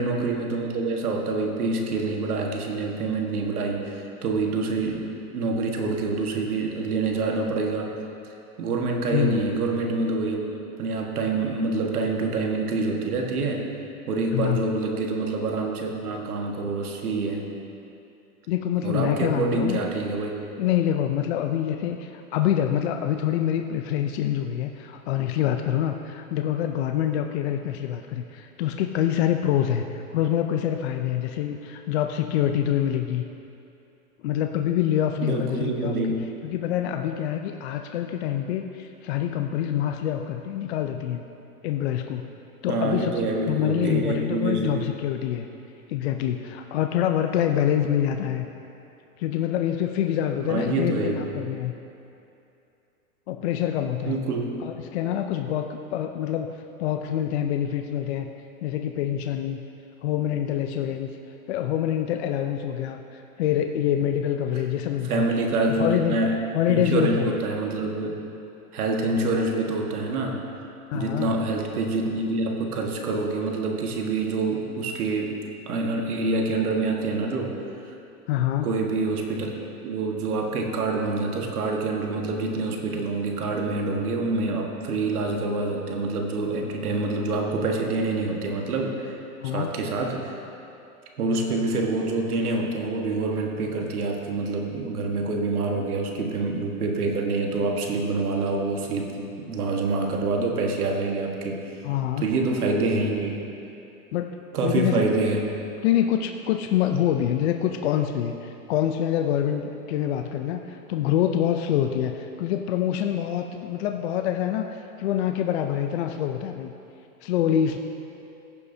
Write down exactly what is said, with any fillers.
नौकरी में तो मतलब ऐसा होता है भाई, पे स्केल नहीं बढ़ाया किसी ने, पेमेंट नहीं बढ़ाई, तो भाई दूसरी नौकरी छोड़ के वो दूसरी भी लेने जाना पड़ेगा। गवर्नमेंट का ही नहीं है, गवर्नमेंट में तो भाई अपने आप टाइम मतलब टाइम टू टाइम इंक्रीज होती रहती है, और एक बार जॉब लग गई तो मतलब आराम से अपना काम करो, बस यही है। देखो मतलब और मैं आपके क्या मानता अकॉर्डिंग क्या हूँ, ठीक है भाई? नहीं देखो मतलब अभी जैसे अभी तक मतलब अभी थोड़ी मेरी प्रेफरेंस चेंज हो गई है। ऑनेस्टली बात करूँ ना, देखो अगर गवर्नमेंट जॉब की अगर स्पेशली बात करें तो उसके कई सारे प्रोज हैं। प्रोज मतलब कई सारे फायदे हैं, जैसे जॉब सिक्योरिटी तुम्हें मिलेगी, मतलब कभी भी ले ऑफ नहीं होगा बिल्कुल जैसे ले ऑफ बिल्कुल के, क्योंकि पता है ना अभी क्या है कि आजकल के टाइम पे सारी कंपनीज मास ले ऑफ करती हैं, निकाल देती हैं एम्प्लॉयज़ को। तो हाँ, अभी ये तो सबसे है हमारे लिए बिल्कुल, इम्पोर्टेंट तो वो एक जॉब ये सिक्योरिटी है। Exactly exactly। और थोड़ा वर्क लाइफ बैलेंस मिल जाता है, क्योंकि मतलब ये फिक्स आवर्स होते हैं हाँ, ना, ये इतने तो है घंटे काम करने हैं, और प्रेशर कम होता है। बिल्कुल। और इसके अलावा कुछ बॉक मतलब पॉक्स मिलते हैं, बेनिफिट्स मिलते हैं, जैसे कि pension, home rental insurance, home rental allowance हो गया, फिर ये मेडिकल कवरेज, ये सब मिलता है। फैमिली का जो हॉलीडे, अपना हॉलीडेज भी इंश्योरेंस मिलते हैं। होता है, मतलब हेल्थ इंश्योरेंस भी तो होता है ना, हाँ जितना हाँ हेल्थ पे जितनी भी आप खर्च करोगे, मतलब किसी भी जो उसके एरिया के अंडर में आते हैं ना, जो हाँ हाँ कोई भी हॉस्पिटल, वो जो आपका एक कार्ड बन जाता है, उस कार्ड के अंडर मतलब जितने हॉस्पिटल होंगे कार्ड में ऐड होंगे, उनमें आप फ्री इलाज करवा सकते हैं, मतलब जो एट टाइम मतलब जो आपको पैसे देने नहीं होते, मतलब हाँ साथ के साथ। और उस पर भी फिर वो जो देने होते हैं वो भी गवर्नमेंट पे करती है आपकी, मतलब घर में कोई बीमार हो गया उसकी पेमेंट पे पे करनी है तो आप स्लिप बनवा लाओ, वो स्लिप वहाँ जमा करवा दो, पैसे आ जाएंगे आपके। तो हाँ। ये तो फायदे हैं ही, बट काफ़ी लेकिन जैसे फायदे हैं। नहीं नहीं कुछ कुछ म- वो भी है, जैसे कुछ कॉन्स भी हैं। कॉन्स में अगर गवर्नमेंट के में बात करें ना, तो ग्रोथ बहुत स्लो होती है, क्योंकि प्रमोशन बहुत मतलब बहुत ऐसा है ना कि वो ना के बराबर है, इतना स्लो होता है भाई, स्लोली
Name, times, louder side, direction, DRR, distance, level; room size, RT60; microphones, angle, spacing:
voice 1, 0.0-7.9 8.6-13.7 14.1-17.5 18.8-20.3 35.2-36.3 42.7-44.9 50.5-51.2 54.0-54.5 65.0-66.4 66.7-68.2 68.7-70.4 70.9-75.4 75.7-77.5 78.6-79.5 79.8-89.2 89.4-90.3 91.2-101.8 102.2-103.5 104.5-105.4, right 3 dB, 85° right, 1 dB, 1.5 m, -26 dB
voice 2, 9.1-9.6 14.3-14.8 18.5-19.8 20.6-33.2 34.2-35.9 36.4-41.2 41.6-42.3 42.6-43.1 43.5-45.5 45.9-48.5 49.2-51.7 53.3-54.2 54.6-56.5 56.8-58.3 58.6-59.6 60.0-61.1 61.5-65.2 65.8-66.2 66.5-67.3 70.9-71.3 78.3-78.7 89.4-89.7 101.8-102.3 104.1-104.4 104.6-105.0 105.8-109.6 109.9-116.7 117.2-117.8, left 10 dB, 50° left, 5 dB, 0.5 m, -26 dB
15.5 x 7.1 x 2.7 m, 2.7 s
hypercardioid pair, 140°, 43 cm